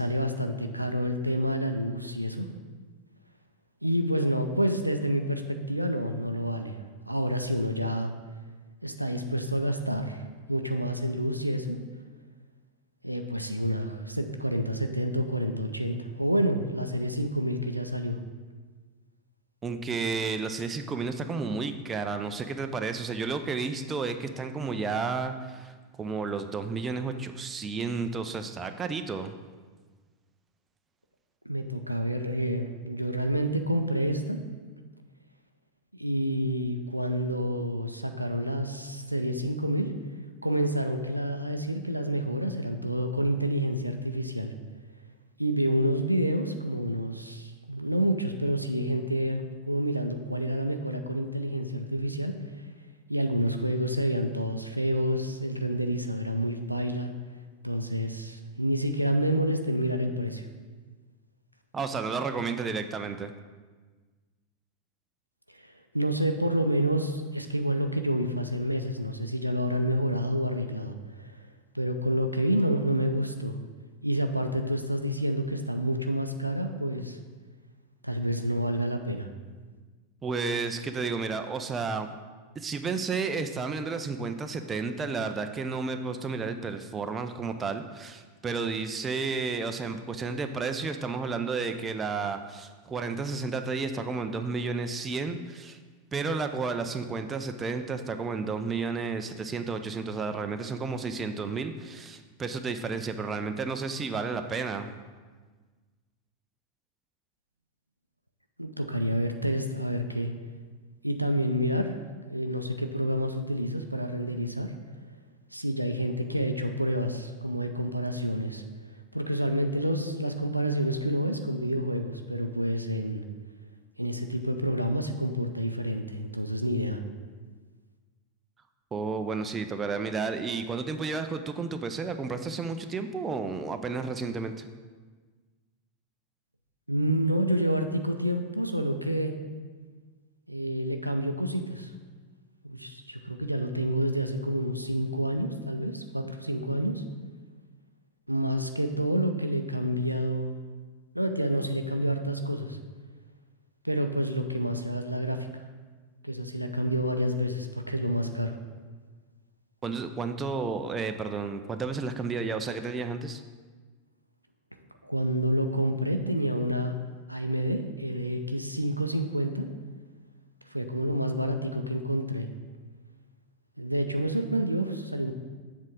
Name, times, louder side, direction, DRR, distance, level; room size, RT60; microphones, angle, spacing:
voice 1, 0.0-2.5 3.8-6.8 7.1-8.1 8.8-11.8 13.0-18.2 31.5-34.4 35.9-39.9 40.4-44.5 45.4-52.4 53.1-57.1 57.6-60.5 65.5-71.3 71.7-73.6 74.0-77.2 78.0-79.3 108.6-110.3 111.0-112.0 112.3-114.7 115.5-118.6 119.1-123.2 124.0-127.0 136.9-139.3 140.5-141.9 142.6-147.0 148.3-150.6 151.1-152.8 153.8-155.6 156.2-158.6 165.0-167.0 167.3-169.7 170.7-172.5 173.8-175.3, right 1 dB, 90° right, 6 dB, 0.4 m, -28 dB
voice 2, 19.6-29.4 61.7-63.3 80.2-82.1 82.6-95.8 96.1-104.9 128.9-134.7 159.8-163.4, right 4 dB, 20° right, 7 dB, 0.5 m, -32 dB
7.4 x 3.6 x 6.2 m, 1.4 s
figure-of-eight pair, 90°, 0 cm